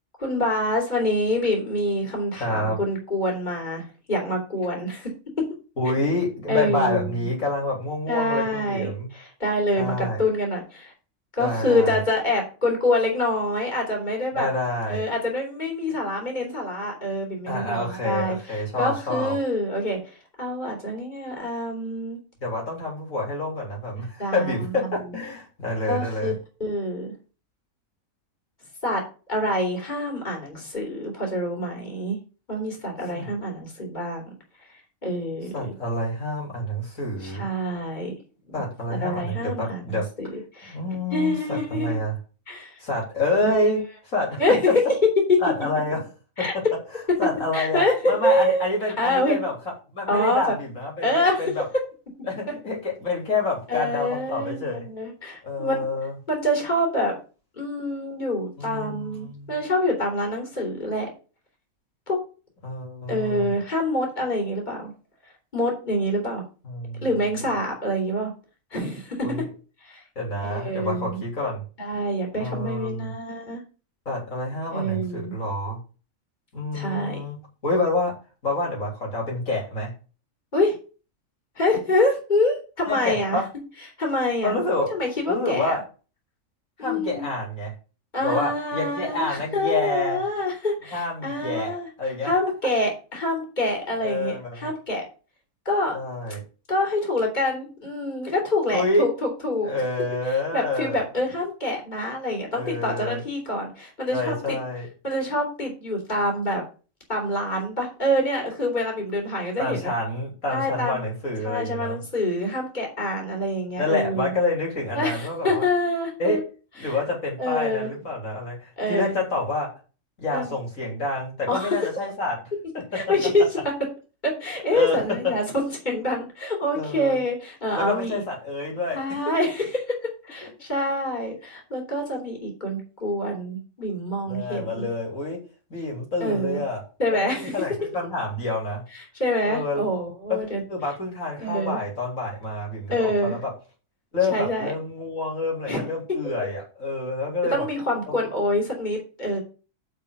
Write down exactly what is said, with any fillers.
คุณบาสวันนี้บิ่มมีคำครัถามบกวนๆมาอยากมากวน อุ๊ย เบ่ายๆแบบนี้ออกำลังแบบง่วงๆเลยคุณได้บิ่มได้เลยได้มากระตุ้นกันหน่อยก็ได้คือจะจะแอบกวนๆเล็กน้อยอาจจะไม่ได้แบบได้ได้เอออาจจะไม่ไม่มีสาระไม่เน้นสาระเออบิ่มไม่อ่าแน่ใจอ่าโอเคได้โอเคชอก็คือบชอบโอเคเอาอาจจะง่ายๆอืมเดี๋ยวว่าต้องทำหัวให้โล่งก่อนนะแบบ ได้ บิ่มได้เลยก็ได้เลยคือสัตว์อะไรห้ามอ่านหนังสือพอจะรู้ไหมว่ามีสัตว์อะไรสัตว์ห้ามอ่านหนังสือบ้างเออ สัตว์อะไรห้ามอ่านหนังสือใช่สัตว์อะไรสัตว์อะไรห้ามอ่านหนังสือเดี๋ยวแป๊บห้ามอ่านหนัเดี๋ยวงสือ อืมสัตว์อะไรอะสัตว์เอ้เยออ สัตว์ สัตว์อะไรอะสัตว์อะไรอะไม่ไม่อันนี้อันนี้เป็นอันนี้อ่าโอเคเป็นแบบครับไม่อ๋อไม่ได้ด่าบิ่มนะเป็เออ นเป็นแบบเป็นแค่แบบเการเดาคำตอบออเฉยๆเออมันมันจะชอบแบบอืมอยู่อืตามมันจะมชอบอยู่ตามร้านหนังสือแหละพวกเเออออห้ามมดอะไรอย่างงี้หรือเปล่ามดอย่างงี้หรือเปล่าเหรือแมงสาออบอะไรอย่างงี้เปล่า อุ๊ยเดี๋ยว นะเเดี๋ยวมาขอออคิดก่อนได้อยากเอได้คำใบ้ไหมนะอสัตว์อะไรห้ามเอ่านหนังสือหรออออืใช่มอุ้ยแปลว่าแปลว่าเดี๋ยวว่าขอเดาเป็นแกะไหมอุ๊ย ฮะฮะหือทำใช่ไมอะแกะปะทำไมอะเรารู้สึกว่าทำไมคิดว่ารู้สึกว่า แกะอะอืมห้ามแกะอ่านไงอาแบบว่าอย่าแกะอ่านนะแกห้ามอาแกะอะไรเงี้ย ห้ามแกะห้ามแกะอะไรเออย่างเงี้ยห้ามอแกะก็ใช่ก็ให้ถูกแล้วกันอืมก็ถูกแหละอุ๊ยถูกถูกถูก เอ อแบบฟีลแบบเออห้ามแกะนะอะไรอย่างเงี้ยเต้องติดต่อเจ้าหน้าออที่ก่อนมันจะใช่ใช่ชอบติดมันจะชอบติดอยู่ตามแบบตามร้านเปล่าเออเนี่ยคือเวลาบิ่มเดินผ่านก็จะตามเห็นแบบชั้นตามชั้นใช่ตามวางหนังสือใช่อะไรอย่างเงี้ยเนาะ ชั้นวางหนังสือห้ามแกะอ่านอะไรอย่างเงี้ยเออ นั่นแหละบัสก็เลยนึกถึงอันนั้นว่าแบบว่าเอ๊ะหรือว่าจะเป็นเป้ายนั้นหรือออเปล่านะอะไรเอที่แรกจะอตอบว่าอย่าส่งเสียงดังแต่อ๋อ ก็ไม่น่าจะใช่สัตว์ ไม่ใช่สัตว์ เอ๊ะสัตว์อะไรนะเออส่งเสียงดังโอเออเคเออแล้วก็ไม่เอามีอีกใช่สัตว์เอ้ยด้วยใช่ใช่แล้วก็จะมีอีกกวนๆบิ่มมองได้เห็นมาเลยอุ้ยบีมตื่เออนเลยอ่ะใช่ไหม นี่ขนาดแค่คำถามเดียวนะ ใช่ไหมเออโอ้โหก็เดี๋ยวคือบัสเพิ่งทานเอข้าวบ่ายอตอนบ่ายมาบิ่มเอนึกออกปะแล้วแบบเริ่มใช่ใช่ แบบเริ่มง่วงเริ่มอะไรเงี้ยเริ่มเอื่อยอ่ะเออแล้วก็เลยแบบต้องมีความเออ กวนโอยสักนิดเออ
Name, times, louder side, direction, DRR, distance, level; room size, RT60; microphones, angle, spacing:
voice 1, 0.2-5.1 6.5-7.3 8.1-10.9 11.3-14.5 14.9-22.2 24.2-24.9 25.8-26.3 26.6-27.1 28.8-29.0 29.3-32.2 32.5-34.2 35.0-35.7 37.2-38.1 38.5-38.6 39.0-40.8 41.1-42.0 42.5-42.8 43.4-43.7 44.4-44.7 46.4-46.5 47.5-49.4 50.1-50.5 51.0-51.4 53.7-55.7 56.3-57.1 57.5-61.1 62.1-62.2 63.1-64.9 65.5-66.4 67.0-68.3 68.7-69.3 69.8-70.0 70.4-71.2 71.8-73.6 74.7-75.3 76.7-77.2 80.5-80.8 81.5-83.4 84.0-84.6 84.9-85.8 86.8-87.3 88.1-91.9 92.2-95.0 95.6-96.0 96.7-99.7 100.5-104.6 105.0-106.6 107.1-109.9 110.5-111.0 111.4-114.3 114.9-116.4 116.8-116.9 117.4-117.9 118.8-119.1 120.3-120.5 121.5-121.8 122.9-123.4 124.2-128.2 128.9-129.8 130.2-134.9 136.2-136.6 137.0-137.5 138.9-140.6 141.4-141.8 142.9-143.4 144.3-144.7 145.7-145.9 146.2-146.3 147.5-149.4, left 1 dB, 35° left, -1 dB, 3.2 m, -26 dB
voice 2, 2.3-2.8 5.8-9.1 9.7-10.2 11.4-12.0 14.4-15.0 17.5-19.4 22.4-26.3 33.1-33.3 35.5-37.5 38.5-40.1 40.6-42.1 42.8-43.8 44.1-44.4 45.4-46.0 47.2-51.6 52.3-54.9 55.4-56.2 58.6-59.5 62.6-63.5 66.6-67.0 69.2-69.4 70.2-71.6 72.3-73.1 74.1-75.8 76.5-77.4 77.6-78.1 78.4-79.9 82.9-83.5 84.4-84.9 85.3-85.8 86.8-87.7 88.2-90.2 90.9-92.3 94.0-94.7 95.9-96.4 98.7-99.0 99.6-101.0 102.5-103.2 104.1-104.9 109.6-112.0 113.8-115.7 116.2-116.4 116.8-119.7 120.2-122.4 124.7-125.0 126.8-127.2 127.7-129.0 130.4-130.5 134.2-135.4 135.7-136.8 137.3-138.8 139.4-139.8 140.3-140.4 140.7-143.5 144.1-147.6 148.1-148.2, left 2 dB, 80° left, -3 dB, 4.1 m, -28 dB
7.5 x 5.6 x 6.6 m, 0.35 s
omnidirectional pair, 1.4 m